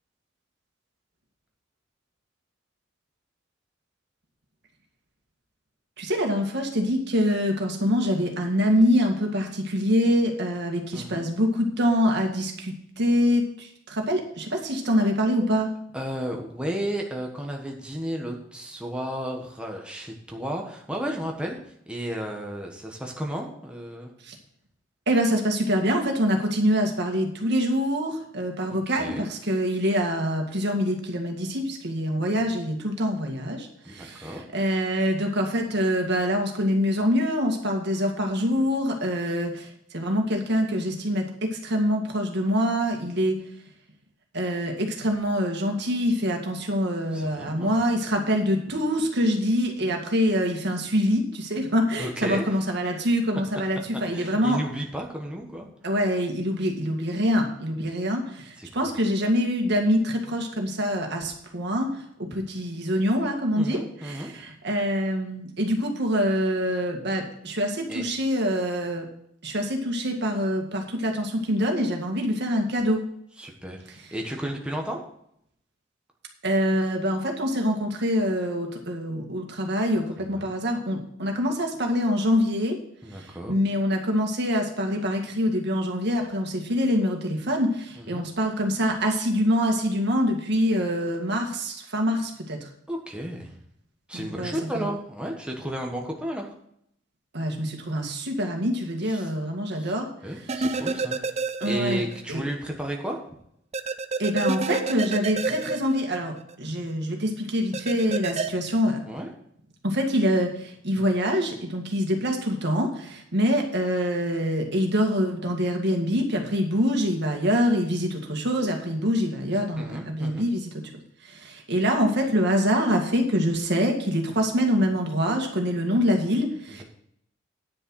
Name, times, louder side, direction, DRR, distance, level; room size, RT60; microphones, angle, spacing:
voice 1, 6.0-15.7 24.2-24.4 25.1-43.4 44.3-54.6 55.8-61.9 62.2-69.1 69.4-73.0 76.4-82.8 83.1-92.7 94.1-94.9 97.3-100.1 101.6-102.0 102.3-102.4 104.2-109.0 109.8-120.7 121.2-126.8, equal, 60° right, 2 dB, 2.2 m, -25 dB
voice 2, 10.9-11.2 15.9-21.6 21.9-24.1 29.0-29.3 33.8-34.4 47.1-47.8 52.0-52.6 54.1-55.7 58.6-58.9 63.5-64.3 67.9-68.0 73.4-75.0 80.3-80.5 83.0-83.5 88.0-88.2 92.9-93.5 94.1-96.4 99.0-99.3 99.7-99.9 100.2-101.2 101.6-103.2 109.0-109.3 119.8-120.4 126.7-126.8, right 1 dB, 5° right, 0 dB, 1.4 m, -33 dB
sound 1, 100.5-102.2 102.5-102.6 103.7-106.5 107.7-108.5, right 4 dB, 35° right, 0.7 m, -29 dB
10.0 x 6.7 x 6.3 m, 0.70 s
head